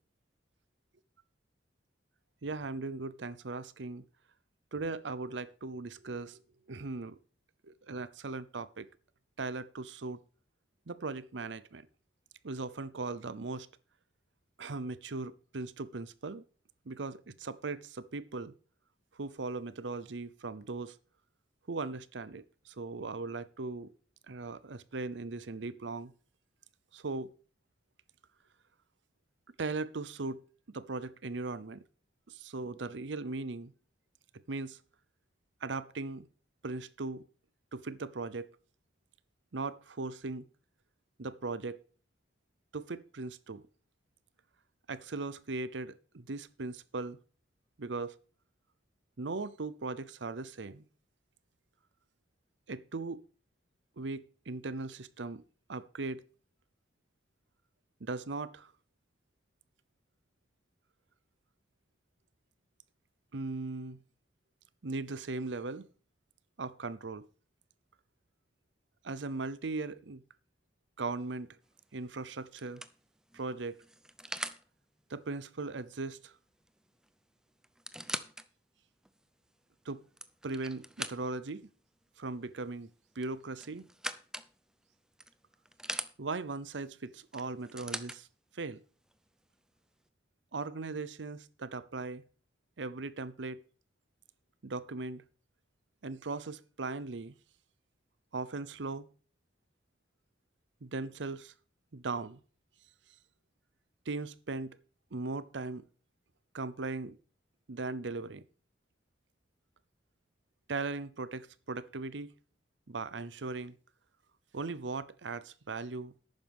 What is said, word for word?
Yeah, I'm doing good. Thanks for asking. Today, I would like to discuss an excellent topic tailored to suit the project management. It is often called the most mature Prince to principle because it separates the people who follow methodology from those who understand it. So, I would like to uh, explain in this in deep long. So, tailored to suit the project environment. So, the real meaning it means adapting Prince two to fit the project, not forcing the project to fit Prince two. Axelos created this principle because no two projects are the same. A two week internal system upgrade does not mm, need the same level of control as a multi year government infrastructure project. The principle exists to prevent methodology from becoming bureaucracy. Why one size fits all methodologies fail? Organizations that apply every template, document, and process blindly often slow themselves down. Teams spend more time complying than delivering. Tailoring protects productivity by ensuring only what adds value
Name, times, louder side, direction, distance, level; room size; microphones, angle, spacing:
voice 1, 2.4-4.0 4.7-6.4 6.7-7.2 7.6-8.9 9.4-10.2 10.9-11.9 12.4-13.7 14.6-16.4 16.9-18.5 19.2-21.0 21.7-23.9 24.3-26.1 26.9-27.3 29.6-30.4 30.7-31.8 32.3-33.7 34.3-34.8 35.6-36.3 36.6-37.2 37.7-38.5 39.5-40.4 41.2-41.8 42.7-43.6 44.9-47.2 47.8-48.2 49.2-50.8 52.7-53.2 54.0-55.4 55.7-56.2 58.0-58.7 63.3-64.0 64.8-65.9 66.6-67.3 69.0-70.2 71.0-71.5 71.9-72.8 73.3-73.8 75.1-76.3 79.8-80.0 80.4-81.7 82.2-82.9 83.2-83.9 86.2-88.3 88.5-88.8 90.5-92.2 92.8-93.6 94.6-95.2 96.0-97.3 98.3-99.1 100.8-101.5 101.9-102.4 104.1-104.8 105.1-105.8 106.5-107.2 107.7-108.4 110.7-112.3 112.9-113.8 114.5-116.1, right 3 dB, 90° right, 0.7 m, -38 dB
sound 1, 71.7-72.0 72.6-74.6 76.7-76.8 77.0-77.1 77.6-78.5 79.1-79.2 79.9-81.5 83.2-84.5 85.2-86.1 87.3-88.2 89.1-89.2, right 1 dB, 5° right, 0.5 m, -41 dB
11.5 x 9.0 x 3.5 m
head